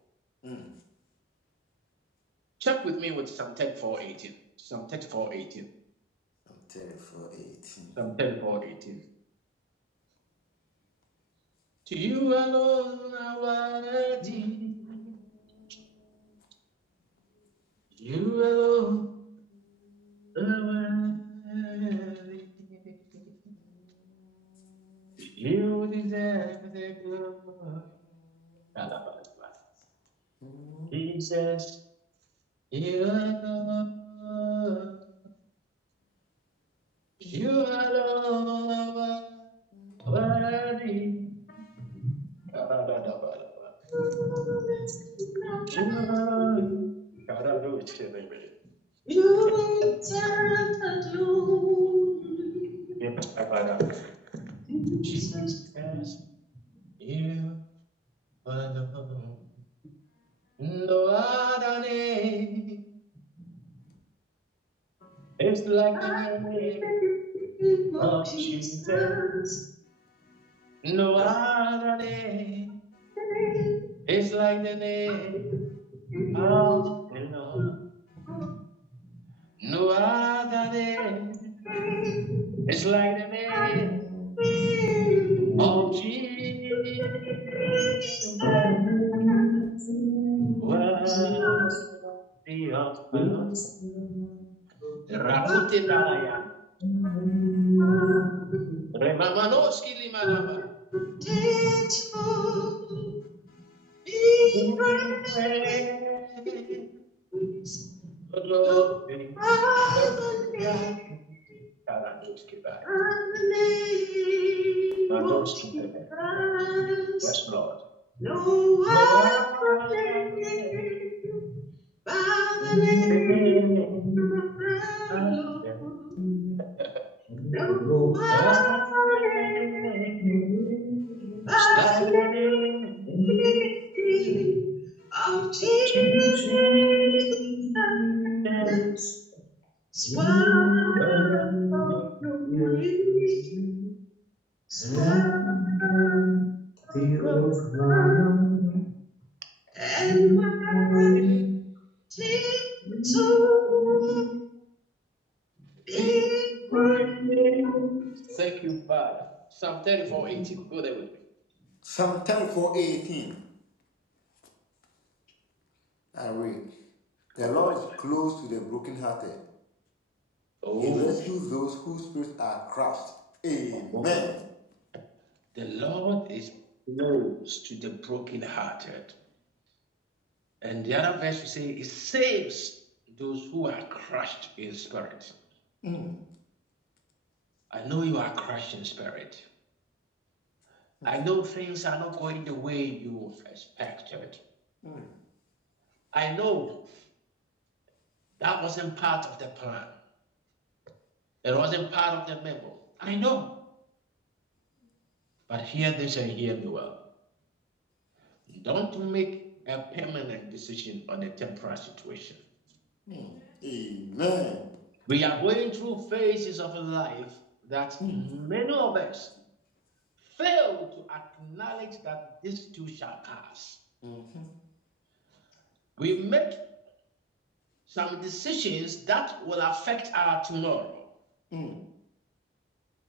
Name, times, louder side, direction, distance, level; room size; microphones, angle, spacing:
voice 1, 2.6-4.3 4.6-5.7 8.0-9.0 11.9-15.2 18.0-19.2 20.3-22.8 25.2-27.8 28.8-29.5 30.9-31.7 32.7-35.0 37.2-39.5 40.1-41.5 42.5-43.7 45.7-46.9 47.3-48.5 53.0-54.1 55.0-55.5 55.8-56.1 57.0-57.6 58.5-59.4 60.6-62.8 65.4-66.9 68.0-69.2 70.8-72.8 74.1-75.6 76.3-77.6 79.6-81.7 82.7-83.9 85.6-89.2 90.6-93.5 95.1-96.5 98.9-100.7 104.5-106.8 108.3-109.4 109.9-110.1 110.4-111.2 111.9-112.9 115.1-116.0 117.2-117.8 118.9-121.1 123.1-124.0 125.1-125.9 126.8-127.1 128.3-130.4 131.6-133.2 135.6-137.2 138.4-138.8 141.0-141.5 141.8-142.1 151.1-151.4 155.9-156.6 156.9-157.7 158.4-159.3 159.6-161.1 167.4-167.5 170.6-171.1 173.7-174.2 175.6-176.5 176.9-179.0 180.6-182.7 183.2-185.3 187.7-189.4 191.0-194.3 196.1-196.7 198.4-199.9 201.4-203.5 205.5-206.9 208.5-209.3 209.7-212.3 215.1-217.3 217.7-219.3 220.4-222.2 222.4-223.8 226.0-226.5 227.9-231.0, right 4 dB, 60° right, 0.4 m, -29 dB
voice 2, 6.7-7.9 14.2-14.5 14.9-15.9 19.5-20.4 23.6-25.4 27.0-27.3 27.6-28.1 28.4-28.8 30.4-31.0 37.2-37.4 39.7-40.1 41.6-41.7 65.0-65.1 70.7-70.8 78.1-78.3 81.7-81.9 97.1-97.4 103.6-104.1 130.1-130.2 161.8-163.4 166.1-166.6 167.4-169.4 170.8-173.0 173.4-174.4 185.8-186.2 194.8-195.1 213.1-214.7 218.0-218.2 224.0-224.5 231.5-231.7, left 2 dB, 50° left, 0.4 m, -32 dB
voice 3, 40.0-40.4 41.9-42.3 43.9-46.8 49.1-53.0 54.4-55.5 55.8-56.1 63.4-63.5 66.0-69.6 71.2-71.3 73.2-73.9 75.3-75.6 76.1-76.8 77.5-77.7 78.3-78.5 81.7-82.9 83.5-84.0 84.4-86.0 86.4-88.7 89.3-89.4 90.4-90.6 91.1-91.7 95.4-96.2 97.8-98.2 98.5-98.9 100.2-100.5 100.9-103.2 104.1-105.8 107.3-108.3 108.7-108.8 109.4-110.9 111.5-111.6 112.8-115.4 115.7-115.8 116.1-117.3 118.2-121.7 122.1-123.8 124.0-126.4 127.5-130.4 131.5-132.7 133.3-133.7 133.9-134.7 135.1-137.2 137.7-138.0 138.7-138.8 139.9-141.5 141.7-143.5 144.7-145.4 145.8-146.2 146.9-147.4 147.9-148.2 149.7-151.1 152.1-152.6 153.0-154.2 155.9-156.5 156.7-157.1 158.3-158.4 160.1-160.6, equal, ahead, 0.6 m, -26 dB
voice 4, 83.6-84.4 85.4-85.8 88.4-91.7 93.1-94.5 94.8-95.6 96.8-98.3 98.6-98.9 99.5-99.6 122.6-124.4 126.2-126.6 127.3-128.3 130.2-131.5 133.1-133.7 133.9-134.4 135.9-139.1 140.0-142.0 142.4-142.8 143.1-143.9 144.8-146.4 146.9-148.8 150.0-151.5 152.8-153.4 153.6-154.3 156.1-156.2 156.7-158.0, equal, 90° left, 1.0 m, -26 dB
3.5 x 2.3 x 4.3 m
head